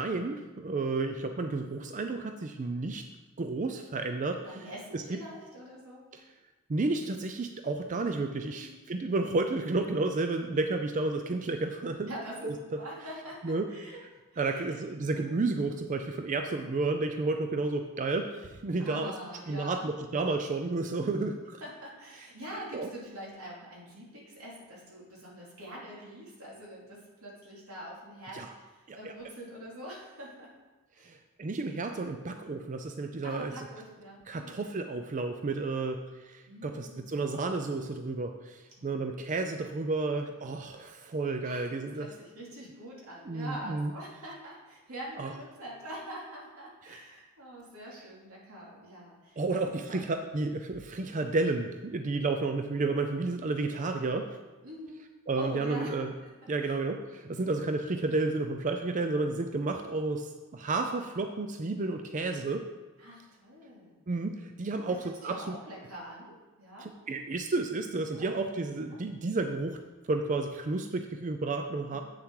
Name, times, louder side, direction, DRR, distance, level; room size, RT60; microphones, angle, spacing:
voice 1, 0.0-3.0 3.4-4.6 4.9-5.2 6.1-6.2 6.7-12.1 12.4-12.5 13.4-13.7 14.4-19.1 19.5-21.4 22.5-22.9 28.3-28.5 28.9-29.1 31.0-33.7 34.3-42.1 43.2-43.9 45.2-45.3 46.9-47.0 49.4-54.4 55.3-56.1 56.5-62.7 64.1-65.6 66.8-69.8 70.1-72.0, right 3 dB, 35° right, 6 dB, 0.4 m, -31 dB
voice 2, 4.4-6.3 8.5-8.8 12.1-14.0 14.3-14.8 15.1-15.4 18.8-19.9 21.0-21.3 21.6-30.5 30.9-31.1 33.2-34.6 36.5-37.2 38.8-39.1 41.4-41.7 41.9-49.6 49.9-50.1 54.6-55.0 55.3-55.9 56.6-56.8 63.0-64.0 64.9-66.9 68.1-68.3 68.9-69.0 71.9-72.0, right 1 dB, 90° right, -4 dB, 2.9 m, -44 dB
8.1 x 6.9 x 4.7 m, 1.2 s
head